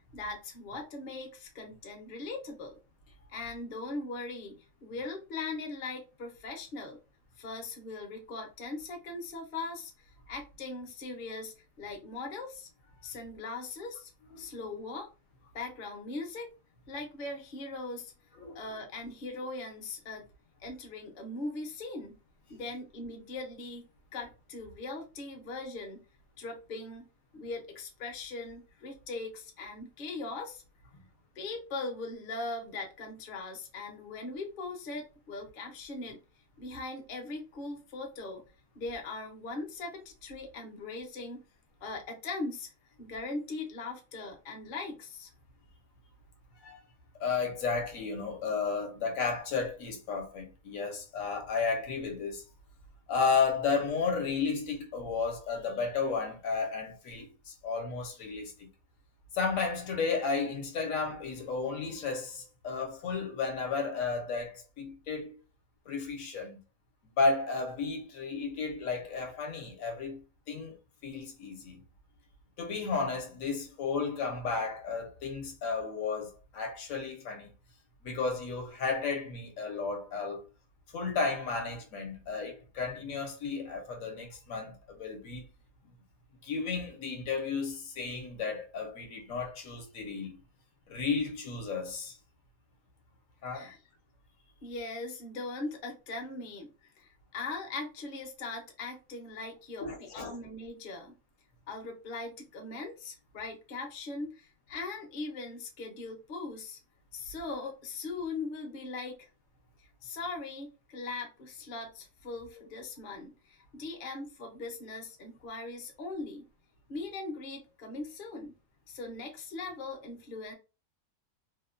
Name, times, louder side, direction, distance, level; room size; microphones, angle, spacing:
voice 1, 0.1-2.7 3.3-7.0 7.4-12.7 13.0-14.1 14.4-15.1 15.5-16.5 16.9-18.1 18.5-20.3 20.6-22.2 22.5-26.0 26.4-27.1 27.3-30.6 30.9-31.1 31.4-36.2 36.6-38.4 38.8-41.4 41.8-42.7 43.0-45.3 93.5-93.8 94.6-96.7 97.0-101.1 101.7-106.8 107.1-109.3 109.8-116.4 116.9-118.5 118.9-120.5, left 3 dB, 50° left, 0.7 m, -40 dB
voice 2, 47.2-52.4 53.1-58.7 59.3-65.4 65.9-66.6 67.2-70.2 70.5-70.7 71.0-71.8 72.6-77.5 78.0-80.5 80.9-85.5 86.4-90.4 90.9-92.2 93.4-93.7 99.8-100.4, left 4 dB, 70° left, 1.0 m, -33 dB
2.8 x 2.1 x 2.4 m
omnidirectional pair, 1.5 m